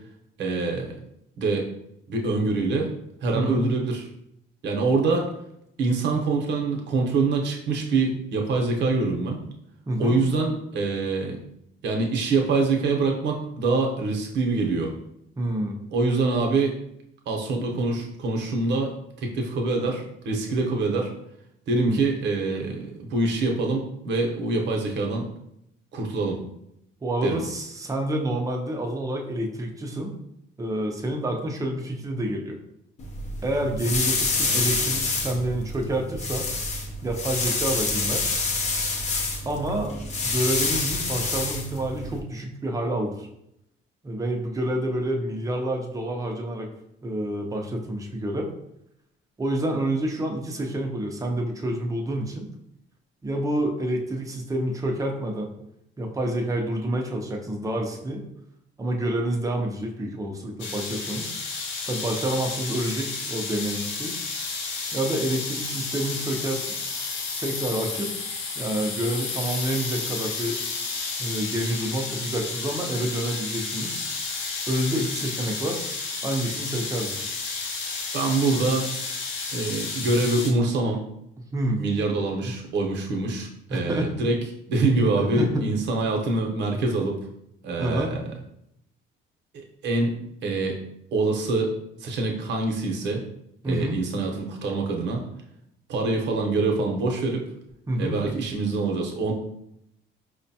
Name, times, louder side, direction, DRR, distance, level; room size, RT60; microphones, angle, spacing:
voice 1, 0.4-0.9 1.4-1.7 2.1-2.9 3.2-4.0 4.6-5.3 5.8-9.4 10.0-11.4 11.8-14.9 15.9-16.8 17.3-21.1 21.7-25.3 25.9-26.4 27.2-27.4 78.1-78.9 79.5-81.0 81.8-84.4 84.7-87.2 87.6-88.2 89.5-90.8 91.1-91.7 92.0-93.2 93.7-95.2 95.9-97.4 98.0-99.3, right 3 dB, 60° right, 1 dB, 0.8 m, -25 dB
voice 2, 3.3-3.7 9.9-10.2 15.4-15.8 21.7-22.0 27.0-30.1 30.6-32.6 33.4-36.5 37.0-38.3 39.5-40.0 40.2-43.3 44.0-46.7 47.0-48.5 49.4-52.5 53.2-55.5 56.0-58.2 58.8-61.3 61.9-64.1 64.9-66.6 67.4-68.1 68.6-70.6 71.2-74.1 74.7-75.9 76.2-77.2 81.5-81.8 83.7-84.1 85.2-85.7 87.8-88.1 93.6-94.0 97.9-98.2, right 1 dB, 15° right, 1 dB, 0.5 m, -28 dB
sound 1, 33.0-42.2, left 3 dB, 35° left, 0.6 m, -27 dB
sound 2, 60.6-80.5, left 4 dB, 70° left, 0.7 m, -32 dB
4.8 x 2.2 x 2.7 m, 0.78 s
cardioid pair, 140°, 20 cm